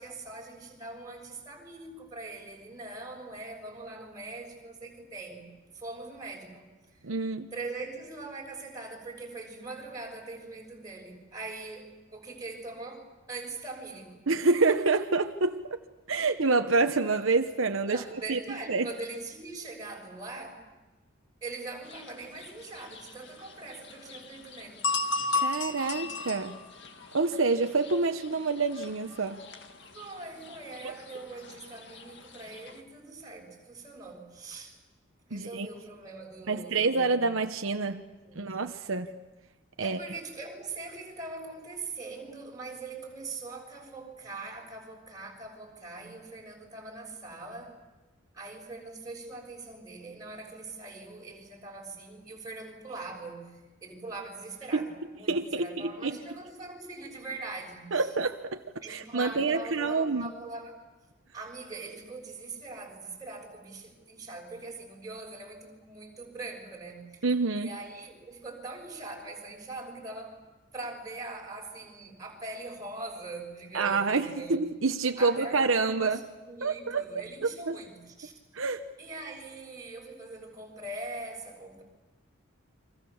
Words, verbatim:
é só a gente dar um anti-histamínico para ele. Ele, não, não é, vamos lá no médico, não sei o que tem. Fomos no médico. Hum. trezentos e uma vai cacetada, porque foi de madrugada o atendimento dele. Aí, o que que ele tomou? Anti-histamínico. E uma próxima vez, Fernanda, acho que detalhe, quando ele tinha chegado lá, ele já não estava nem mais inchado, de tanta compressa que eu tinha feito nele. Caraca! Ou seja, foi pro médico dar uma olhadinha só. Foi, foi. Aí ela deu um anti-histamínico pra ele e tudo certo, funcionou. Resolveu o problema do... Mas três horas da matina, nossa. É, é porque tipo, eu não sei o que estava acontecendo, mas ele começou a cavocar, a cavocar, a cavocar, e o Fernando estava na sala. Aí o Fernando fechou a atenção dele, e na hora que ele saiu, ele já estava assim, e o Fernando pulava. Ele pulava desesperado. Muito desesperado. Imagina quando for um filho de verdade. Mantenha calma. Pulava. Amiga, ele ficou desesperado, desesperado com o bicho inchado, porque assim, o guioso ele é muito, muito branco, né? Uhum. E aí ele ficou tão inchado, mas tão inchado que dava pra ver a, assim, a pele rosa, digamos. Ai, assim. Esticou pro caramba. Muito, ele inchou muito. E aí eu fui fazendo compressa, compressa.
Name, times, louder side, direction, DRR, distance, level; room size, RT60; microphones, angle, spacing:
voice 1, 0.0-5.5 5.7-6.7 7.5-14.3 17.9-20.7 21.4-24.9 29.9-34.8 35.3-37.2 38.2-38.5 39.8-47.7 48.3-58.1 58.8-60.7 61.3-67.2 67.5-70.4 70.7-74.6 75.2-76.2 76.5-78.3 79.0-81.8, right 3 dB, 20° right, -1 dB, 6.2 m, -42 dB
voice 2, 7.0-7.5 14.3-15.6 16.1-18.0 18.3-18.4 18.7-18.9 25.3-26.6 27.1-29.4 35.3-35.7 36.5-38.0 38.4-39.2 39.8-40.0 54.7-54.9 55.3-56.2 57.9-58.6 58.9-60.3 67.2-67.7 73.7-76.2 76.6-77.1 77.4-77.8 78.5-78.9, right 3 dB, 75° right, 6 dB, 1.0 m, -27 dB
sound 1, 21.9-32.8, left 3 dB, 55° left, 2.1 m, -37 dB
29.5 x 24.5 x 7.2 m, 1.1 s
head